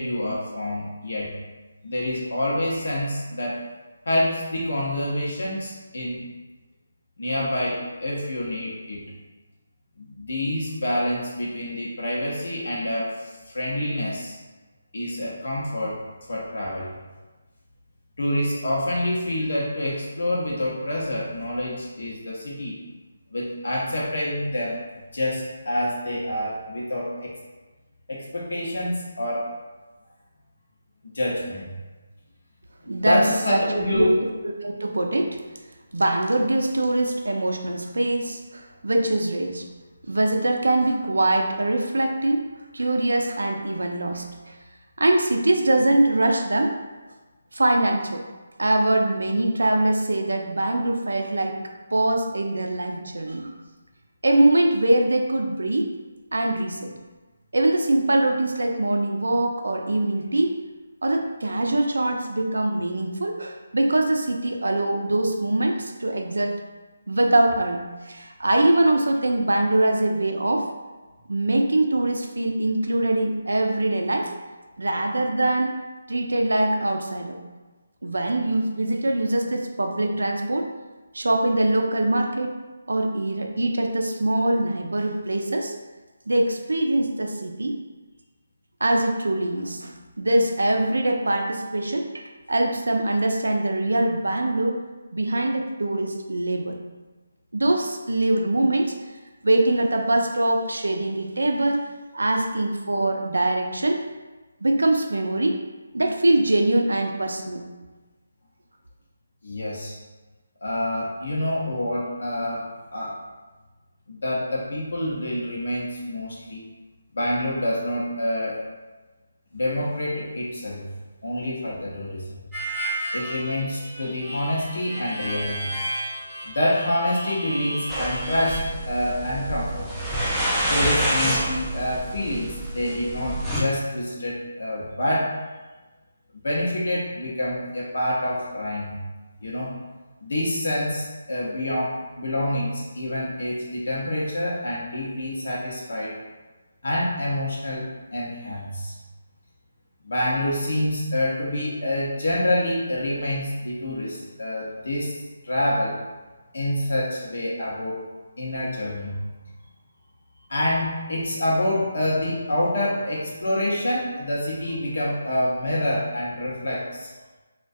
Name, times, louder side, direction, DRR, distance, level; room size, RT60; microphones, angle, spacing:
voice 1, 0.0-1.3 1.8-3.6 4.1-6.3 7.2-9.0 10.0-14.4 14.9-16.0 16.3-16.9 18.2-22.8 23.3-24.8 25.1-27.3 28.1-29.5 31.0-31.7 32.8-34.2 109.4-109.9 110.6-113.2 114.1-116.7 117.1-118.6 119.5-120.9 121.2-122.4 123.1-125.8 126.4-129.9 130.7-135.3 136.4-139.0 139.4-139.7 140.2-146.2 146.8-148.9 150.0-155.2 155.4-156.0 156.5-158.0 158.4-159.2 160.5-167.1, left 1 dB, 70° left, -5 dB, 0.6 m, -27 dB
voice 2, 32.9-33.2 33.5-33.6 33.8-34.3 34.6-35.4 35.9-39.6 40.1-42.5 42.7-44.5 45.0-46.8 47.5-48.2 48.6-51.6 51.9-53.5 54.2-55.9 56.3-56.9 57.5-60.6 61.0-66.5 67.1-70.7 71.3-74.3 74.8-75.8 76.1-77.4 78.0-80.7 81.1-82.5 82.9-85.7 86.3-87.7 88.8-94.8 95.1-96.8 97.5-98.9 99.4-101.9 102.1-104.0 104.6-105.6 105.9-107.6, right 1 dB, 90° right, 3 dB, 0.3 m, -23 dB
Harmonica, 122.5-128.6, right 1 dB, 15° right, 0.7 m, -33 dB
sound 1, 127.9-133.6, right 1 dB, ahead, 0.3 m, -27 dB
2.3 x 2.2 x 2.5 m, 1.2 s
figure-of-eight pair, 165°, 0 cm